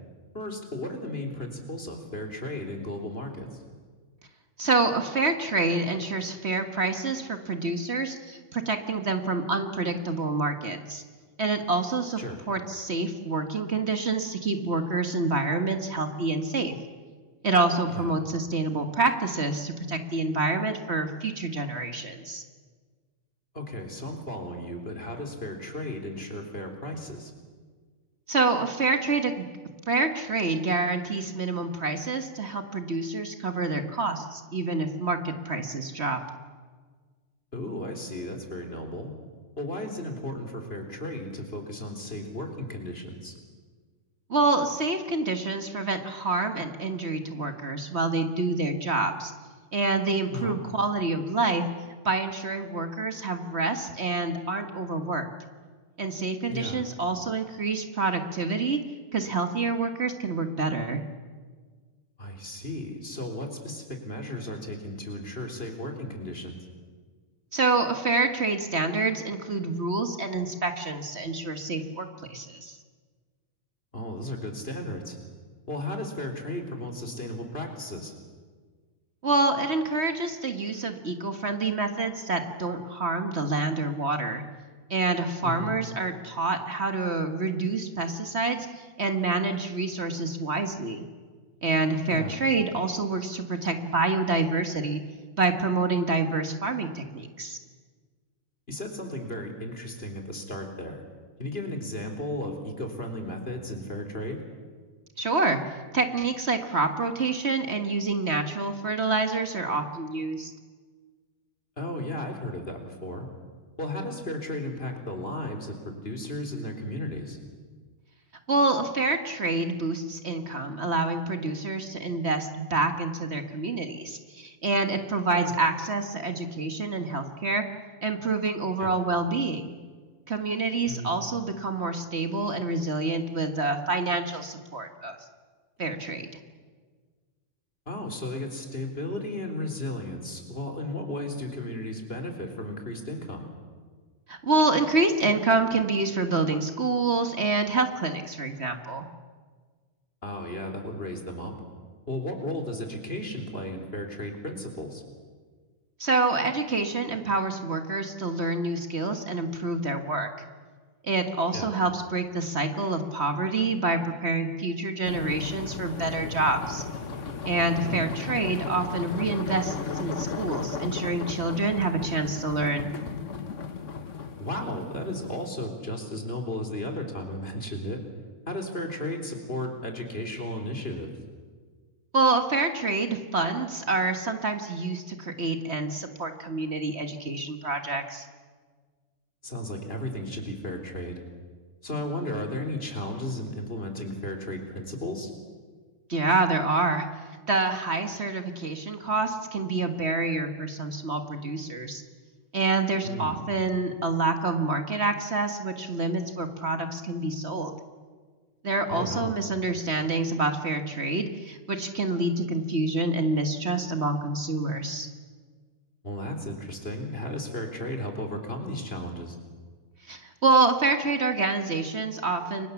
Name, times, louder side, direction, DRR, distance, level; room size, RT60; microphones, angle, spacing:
voice 1, 0.3-3.5 12.2-12.4 17.9-18.1 23.5-27.3 37.5-39.1 39.6-43.3 50.3-50.6 56.5-56.8 62.2-66.6 73.9-75.2 75.7-78.1 85.4-85.8 92.1-92.4 98.7-101.0 101.4-104.4 111.8-113.3 113.8-117.4 125.3-125.5 128.8-128.9 130.9-131.1 137.9-143.5 150.2-151.5 152.1-155.0 161.5-161.7 167.8-168.1 174.4-178.0 178.5-181.1 189.4-191.1 191.8-195.3 203.0-203.3 208.9-209.3 216.0-219.4, left 1 dB, 40° left, 3 dB, 4.0 m, -34 dB
voice 2, 4.6-11.0 11.4-16.8 17.4-22.4 28.3-29.5 29.9-36.2 44.3-49.3 49.7-51.6 52.1-55.3 56.0-58.8 59.1-61.0 67.5-72.8 79.2-84.4 84.9-91.0 91.6-95.0 95.4-97.6 105.2-110.5 118.5-127.6 128.0-129.7 130.3-135.2 135.8-136.3 144.3-149.1 156.0-160.3 161.0-166.8 167.5-172.9 182.1-188.3 196.1-197.1 197.5-202.0 202.5-207.7 208.6-215.1 220.1-222.7, right 3 dB, 50° right, 7 dB, 1.8 m, -27 dB
sound 1, 165.0-175.5, left 5 dB, 60° left, 1.6 m, -35 dB
30.0 x 23.5 x 7.1 m, 1.5 s
omnidirectional pair, 1.5 m